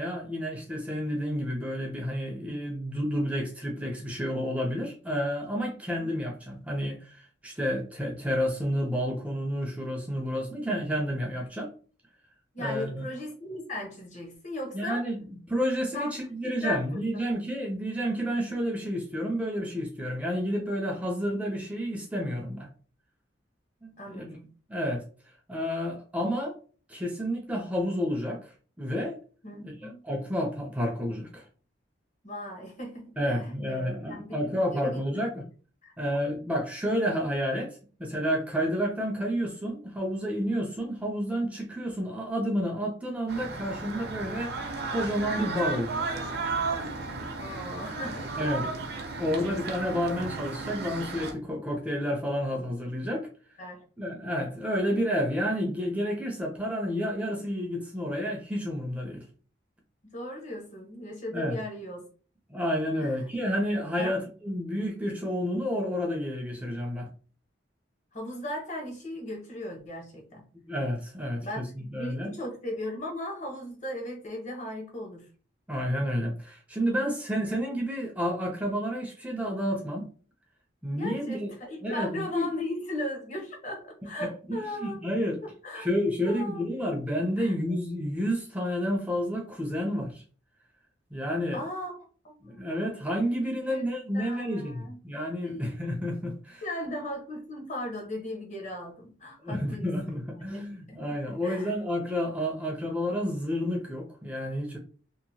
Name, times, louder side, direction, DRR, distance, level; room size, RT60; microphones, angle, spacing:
voice 1, 0.0-11.7 12.6-13.0 14.7-22.7 23.8-24.4 24.7-25.0 25.5-26.5 26.9-28.5 28.8-29.2 29.8-31.4 33.2-35.4 36.0-44.6 44.9-46.2 48.4-48.7 49.2-53.3 54.0-59.2 61.3-61.5 62.5-67.1 70.7-72.3 75.7-80.1 80.8-81.5 81.8-82.5 84.2-85.4 85.7-90.2 91.1-91.6 92.4-96.6 99.4-104.8, equal, 5° right, 0 dB, 0.5 m, -30 dB
voice 2, 12.5-15.0 15.9-16.2 16.4-17.0 24.0-24.5 29.4-30.0 32.2-34.4 34.7-35.3 35.8-35.9 47.3-48.8 53.6-53.8 60.0-62.1 62.5-62.6 63.0-63.2 64.0-64.1 68.1-70.4 71.4-75.3 80.9-85.9 86.2-86.6 87.4-87.5 91.5-92.6 93.6-93.9 94.1-95.0 95.4-95.8 96.6-100.2 100.5-100.6 100.9-101.2 101.4-101.7, left 1 dB, 40° left, 1 dB, 0.9 m, -37 dB
sound 1, 43.3-51.3, right 3 dB, 60° right, 0.6 m, -34 dB
2.8 x 2.5 x 2.7 m, 0.38 s
head